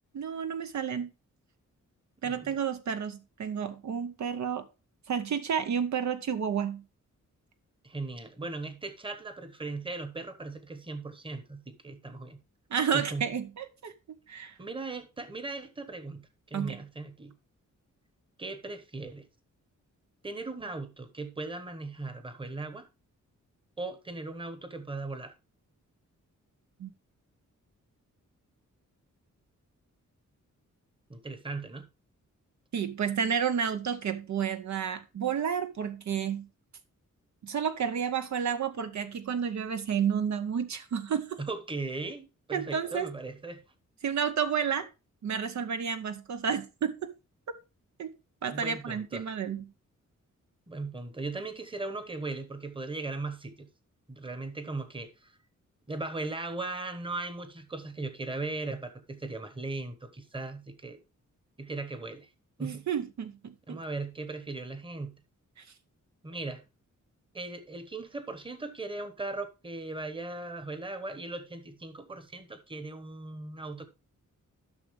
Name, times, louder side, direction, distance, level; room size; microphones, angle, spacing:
voice 1, 0.1-1.1 2.2-4.7 5.1-6.8 12.7-14.6 16.5-16.8 26.8-26.9 32.7-36.5 37.4-41.4 42.5-43.1 44.0-44.9 45.2-47.1 48.0-48.1 48.4-49.7 62.6-63.8 65.6-65.7, right 7 dB, 65° right, 0.7 m, -31 dB
voice 2, 2.2-2.5 7.8-12.4 12.9-13.3 14.6-17.3 18.4-19.3 20.2-22.9 23.8-25.3 31.1-31.9 41.4-43.6 48.5-49.2 50.7-53.7 54.1-55.3 55.9-61.0 61.6-62.3 62.6-62.8 63.7-65.2 66.2-66.6 67.3-73.9, right 3 dB, 15° right, 1.1 m, -38 dB
12.5 x 6.1 x 3.1 m
wide cardioid pair, 150°, 30 cm